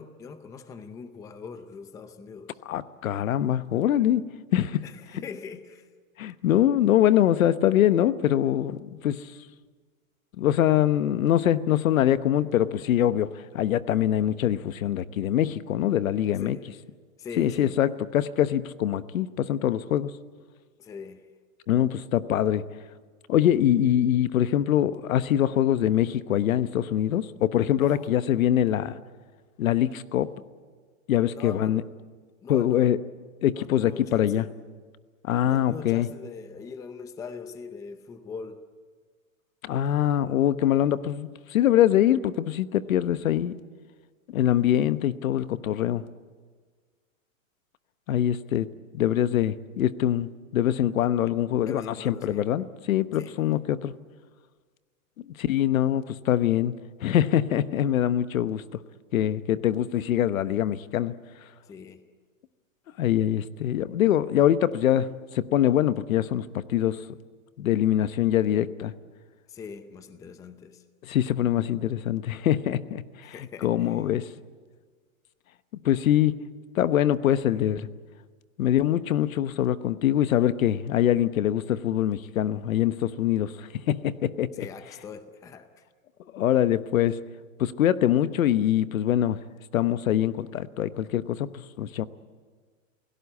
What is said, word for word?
Yo no conozco a ningún jugador de los Estados Unidos. Ah, caramba, órale. No, no, bueno, o sea, está bien, ¿no? Pero, pues, o sea, no sé, no sonaría común, pero pues sí, obvio, allá también hay mucha difusión de aquí de México, ¿no? De la Liga Sí, M X. Sí, sí, sí, exacto, casi, casi, pues como aquí, pasan todos los juegos. sí. No, pues está padre. Oye, y, y, y, por ejemplo, ¿has ido a Juegos de México allá en Estados Unidos? O por ejemplo, ahora que ya se viene la, la Leagues Cup, ya ves que van No, no, jue- no, eh, no he equipos de tenido aquí para chance. allá. No he Ah, tenido ok. chance de ir a un estadio así de fútbol. Ah, uy, qué mala onda. Pues sí deberías de ir porque pues sí te pierdes ahí el ambiente y todo el cotorreo. Ahí este, deberías de irte un, de vez en cuando a algún juego. De Digo, vez no en cuando, siempre, sí. ¿verdad? Sí, pero pues Sí. uno que otro. Sí, no, pues está bien. Me da mucho gusto que, que te guste y sigas la Liga Mexicana. Sí. Ahí, ahí, este, ya- digo, y ahorita pues ya se pone bueno porque ya son los partidos de eliminación ya directa. Sí, más interesantes. Sí se pone más interesante. ¿Cómo ves? Pues sí, está bueno pues el de... Me dio mucho, mucho gusto hablar contigo y saber que hay alguien que le gusta el fútbol mexicano allá en Estados Unidos. Sí, aquí estoy. Órale, pues, pues cuídate mucho y, y, pues bueno, estamos ahí en contacto. Hay cualquier cosa, pues nos echamos.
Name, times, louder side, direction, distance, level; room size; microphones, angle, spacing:
voice 1, 0.0-2.6 4.8-5.9 16.3-16.6 17.2-17.8 20.8-21.3 27.7-28.1 31.3-31.8 32.4-32.9 33.5-34.5 35.4-38.6 51.6-52.5 53.2-53.4 61.6-62.0 69.5-70.8 73.2-74.0 84.5-85.8, left 5 dB, 10° left, 0.6 m, -42 dB
voice 2, 2.7-4.8 6.2-9.3 10.4-16.6 17.4-20.1 21.7-22.6 23.3-29.0 29.6-30.3 31.1-31.8 32.5-33.0 33.4-34.4 35.2-36.1 39.6-43.6 44.3-46.1 48.1-48.7 48.9-53.9 55.4-58.6 59.1-61.1 63.0-67.0 67.6-68.9 71.0-73.3 73.6-74.3 75.8-76.4 76.7-77.9 78.6-84.7 86.3-87.2 87.6-89.4 89.7-92.1, left 11 dB, 75° left, 1.1 m, -24 dB
29.0 x 17.0 x 8.4 m
hypercardioid pair, 155°, 41 cm